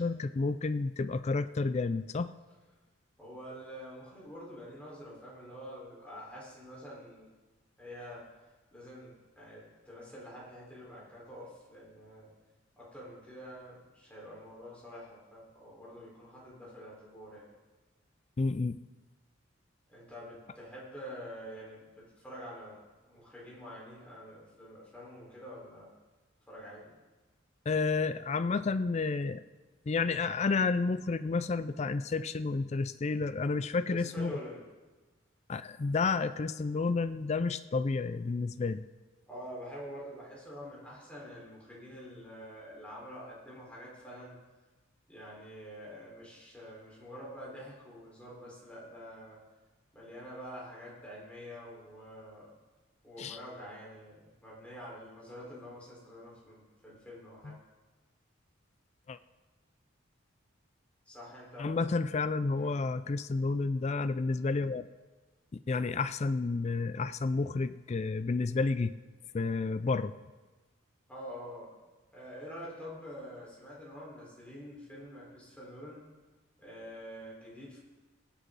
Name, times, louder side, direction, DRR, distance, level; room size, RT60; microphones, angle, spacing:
voice 1, 0.0-2.3 18.4-18.8 27.7-29.4 29.9-34.4 35.5-38.8 53.2-53.4 57.4-57.6 59.1-59.2 61.6-64.9 65.5-68.9 69.3-70.1, left 4 dB, 35° left, 12 dB, 0.3 m, -31 dB
voice 2, 3.2-7.3 7.8-8.3 8.7-12.3 12.8-17.5 19.9-22.8 23.0-25.9 26.5-26.9 33.9-34.6 39.3-44.3 45.1-49.4 49.9-52.5 53.0-57.6 61.1-61.8 62.6-62.8 71.1-71.7 72.1-76.0 76.6-77.8, equal, 5° left, -6 dB, 4.7 m, -47 dB
23.5 x 8.2 x 4.1 m, 1.2 s
head